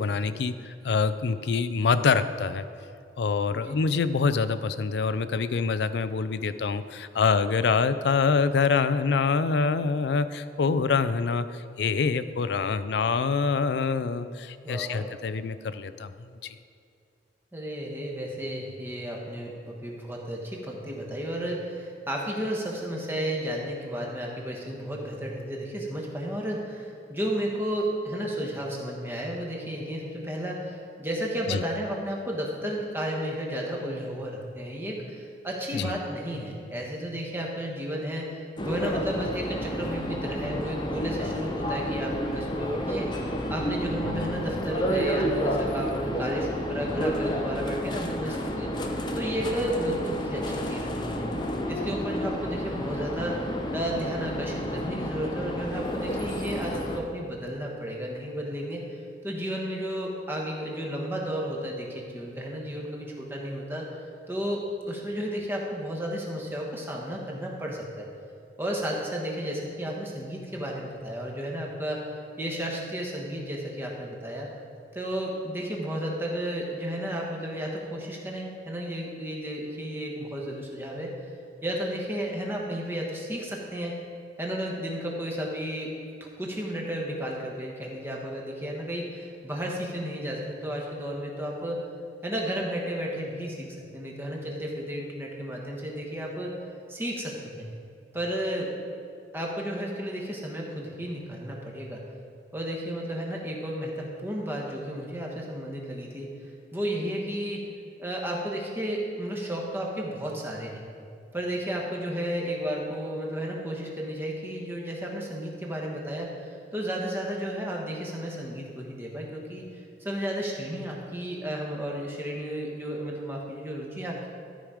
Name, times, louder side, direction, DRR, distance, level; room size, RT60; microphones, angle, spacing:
voice 1, 0.0-2.6 3.2-16.6 31.5-31.6 35.7-36.0, left 5 dB, 65° left, 13 dB, 0.4 m, -25 dB
voice 2, 3.5-3.8 14.6-15.1 17.5-43.2 43.5-48.9 49.1-51.3 51.7-53.4 53.7-58.8 59.2-63.9 64.3-68.1 68.6-72.0 72.4-74.5 74.9-81.1 81.6-83.9 84.4-85.9 86.2-91.8 92.2-96.5 96.9-97.7 98.1-98.7 99.3-102.0 102.5-106.3 106.7-107.6 108.0-110.8 111.3-119.7 120.0-124.3, equal, 10° right, -1 dB, 1.2 m, -33 dB
sound 1, 38.6-57.0, equal, 25° left, 0.7 m, -30 dB
13.0 x 5.0 x 5.0 m, 2.5 s
head